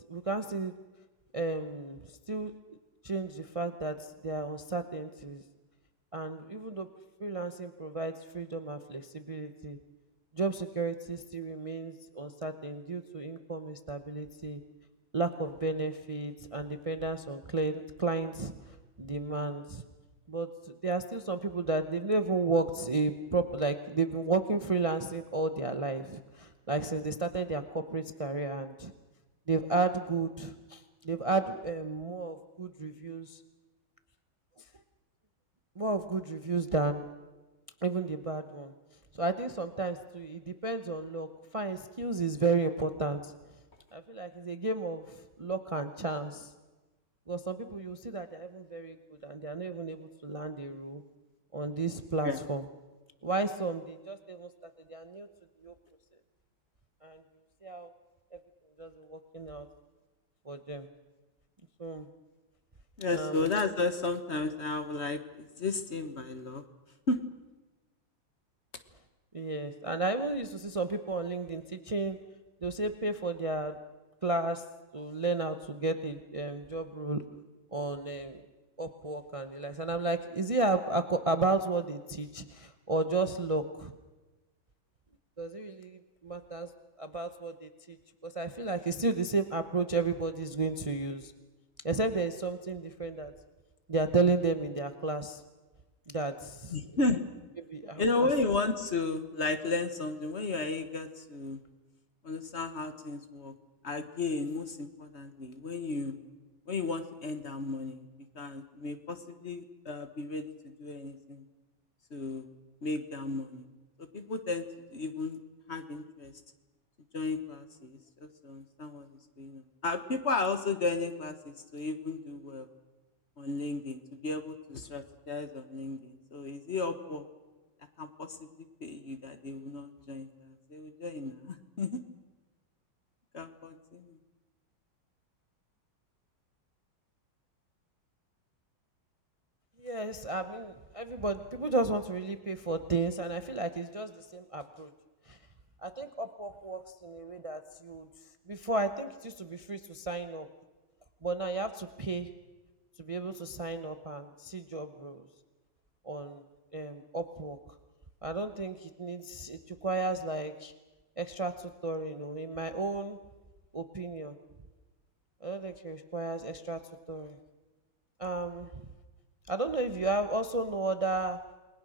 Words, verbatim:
we can't still um still change the fact that there are uncertainties. And even though freelancing provides freedom and flexibility, job security still remains uncertain due to income instability, lack of benefits, and dependence on client, clients' demands. But there are still some people that they've never worked a proper, like they've been working freelancing all their life, like since they started their corporate career, and they've had good, they've had um, more of good reviews more of good reviews than even the bad one. So I think sometimes too, it depends on luck. Fine, skills is very important. I feel like it's a game of luck and chance. Because some people you see that they're even very good and they are not even able to land a role on this Yeah. platform. Why some they just even started, they are new to the whole process, and you see how everything just be working out for them. So Yeah, so um that's why sometimes I'm like, is this thing by luck? yes, and I even used to see some people on LinkedIn teaching. They'll say pay for their class to learn how to get a um, job role on um, Upwork and the likes. And I'm like, is it ab- aco- about what they teach or just luck? Does it really matters about what they teach? Because I feel like it's still the same approach everybody is going to use, except there is something different that they are telling them in their class that maybe I You hope know, when you want to like learn something, when you are eager to understand how things work, again, most importantly, when you when you want to earn that money, you can you may possibly uh, be ready to do anything to make that money. So people tend to even have interest to join classes just to understand what is going on. Uh, people are also joining classes to even do well on LinkedIn, to be able to strategize on LinkedIn. So is it Upwork that can possibly pay you that they will not join class? They will join now. Can continue. yes, I mean everybody people just want to really pay for things, and I feel like it's just the same approach. I think Upwork works in a way that you would before I think it used to be free to sign up, but now you have to pay to be able to sign up and see job roles on um, Upwork. I don't think it needs it requires like extra tutoring. You know, in my own opinion, I don't think it requires extra tutoring. Um, I don't know if you have also know other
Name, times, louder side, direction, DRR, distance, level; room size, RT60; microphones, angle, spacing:
voice 1, 0.1-0.7 1.3-2.0 2.3-2.5 3.0-4.0 4.2-5.4 6.1-6.9 7.2-9.8 10.3-14.6 15.1-18.5 19.0-19.8 20.3-20.5 20.8-28.9 29.5-33.4 35.8-37.1 37.8-38.7 39.1-41.3 41.5-43.3 43.9-46.5 47.3-49.0 49.2-51.0 51.5-52.6 53.2-55.3 55.6-55.7 57.0-57.2 57.6-57.9 58.8-59.7 60.5-60.9 61.8-62.1 63.1-63.5 69.3-72.2 72.6-73.8 74.2-74.6 74.9-77.2 77.7-78.4 78.8-83.9 85.4-86.7 87.0-88.0 88.2-91.3 91.8-93.3 93.9-95.4 96.1-96.7 97.7-98.0 139.8-144.9 145.3-145.4 145.8-148.1 148.5-150.5 151.2-152.3 153.0-155.3 156.1-156.4 156.7-157.6 158.2-160.7 161.2-163.2 163.7-164.3 165.4-166.8 167.1-167.4 168.2-168.7 169.5-171.4, right 3 dB, 60° right, 8 dB, 0.3 m, -33 dB
voice 2, 63.0-66.6 67.1-67.2 96.7-97.2 98.0-101.6 102.2-103.5 103.8-106.2 106.7-108.0 108.3-111.4 112.1-112.5 112.8-113.6 114.0-114.6 114.9-115.4 115.7-116.3 117.1-122.7 123.4-127.2 128.0-132.0 133.3-134.2, left 3 dB, 35° left, 9 dB, 1.4 m, -34 dB
28.5 x 21.0 x 6.5 m, 1.1 s
omnidirectional pair, 2.2 m